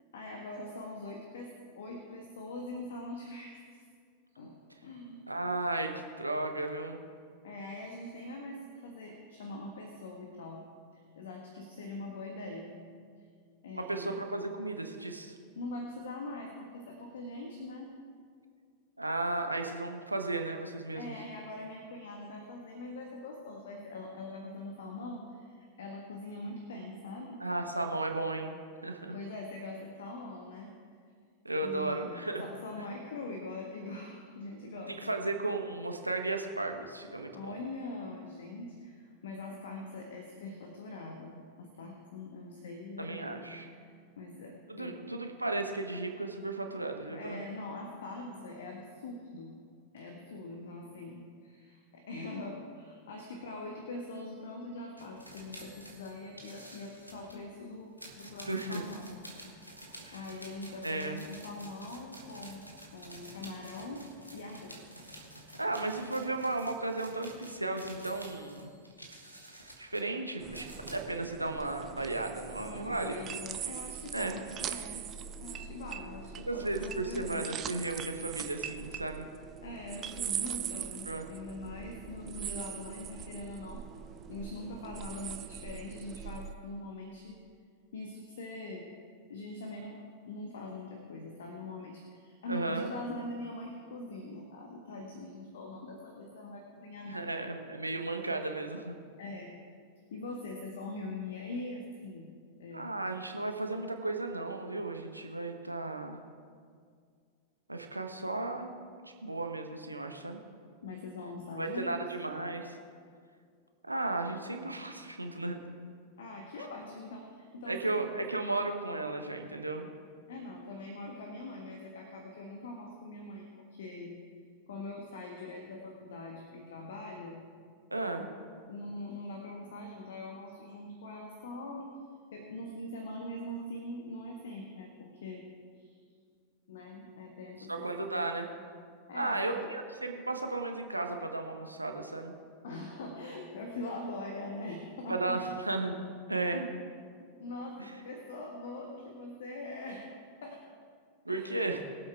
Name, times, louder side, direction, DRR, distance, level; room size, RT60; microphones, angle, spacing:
voice 1, 0.1-3.8 4.4-4.6 4.8-5.2 7.4-10.6 10.9-12.7 13.6-14.1 15.6-17.9 20.9-27.4 29.1-30.7 31.6-35.3 37.3-43.4 43.7-45.0 47.1-49.5 49.9-59.1 60.1-62.7 62.9-64.1 64.3-64.8 72.6-75.0 75.4-77.5 79.6-83.8 84.3-87.4 87.9-88.8 89.3-97.2 99.2-99.6 100.1-102.3 102.6-102.9 110.8-112.1 116.2-117.9 120.3-124.1 124.7-127.4 128.7-131.9 132.3-135.4 135.7-136.0 136.7-138.1 139.1-139.6 142.6-145.4 147.4-150.1 150.4-150.6 151.3-151.7, left 2 dB, 60° left, 1 dB, 1.4 m, -43 dB
voice 2, 5.3-7.0 13.8-15.3 19.0-21.1 27.4-28.5 28.8-29.2 31.4-32.4 35.0-37.6 43.0-43.7 44.7-47.4 58.5-58.8 60.1-60.2 60.8-61.2 65.6-68.7 69.8-73.1 74.1-74.4 76.4-79.3 81.1-81.3 92.5-92.9 97.1-99.0 102.7-106.2 107.7-108.7 109.2-110.4 111.6-112.8 113.8-115.6 117.7-119.9 127.9-128.3 137.7-138.5 139.1-142.3 145.1-146.0 146.3-146.7 147.8-147.9 151.2-151.8, right 2 dB, 85° right, 4 dB, 1.1 m, -34 dB
sound 1, 55.0-57.4 58.0-71.0, right 1 dB, 90° left, 1.6 m, -50 dB
sound 2, 70.4-86.5, right 8 dB, 30° right, 0.6 m, -41 dB
22.5 x 8.0 x 3.5 m, 2.1 s
figure-of-eight pair, 90°, 0 cm